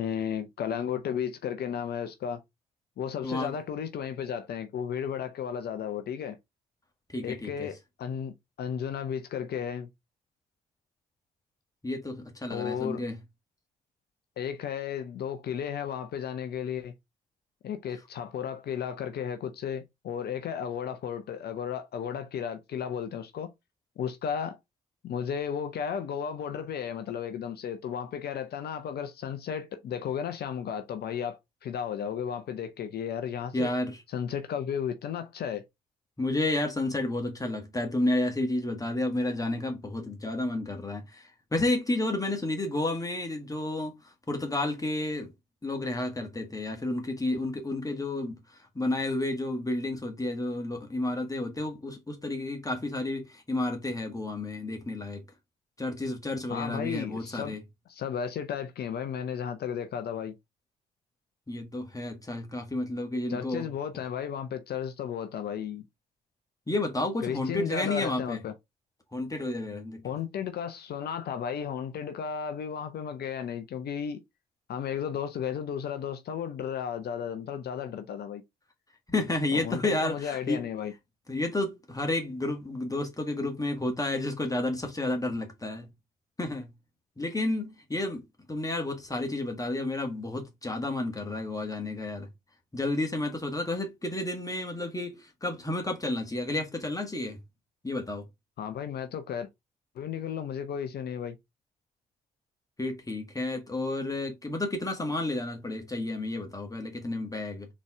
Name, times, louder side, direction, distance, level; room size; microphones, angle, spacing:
voice 1, 0.0-2.4 3.0-6.4 7.2-8.3 8.6-9.9 12.5-13.0 14.4-16.9 17.6-23.5 24.0-24.6 25.0-33.7 34.1-35.6 56.5-57.5 57.9-60.3 63.3-65.8 67.2-68.5 70.0-74.2 74.7-78.4 79.5-80.9 98.6-99.5 100.0-101.4, left 8 dB, 60° left, 0.6 m, -34 dB
voice 2, 3.2-3.5 7.1-7.7 11.8-13.2 33.5-34.0 36.2-45.3 45.6-48.4 48.7-55.2 55.8-57.6 61.5-63.7 66.7-68.4 69.1-70.1 79.1-80.6 81.3-85.9 86.4-86.7 87.2-92.3 92.7-97.4 97.8-98.2 102.8-107.7, left 2 dB, 20° left, 1.5 m, -31 dB
3.9 x 3.1 x 3.5 m
hypercardioid pair, 40°, 19 cm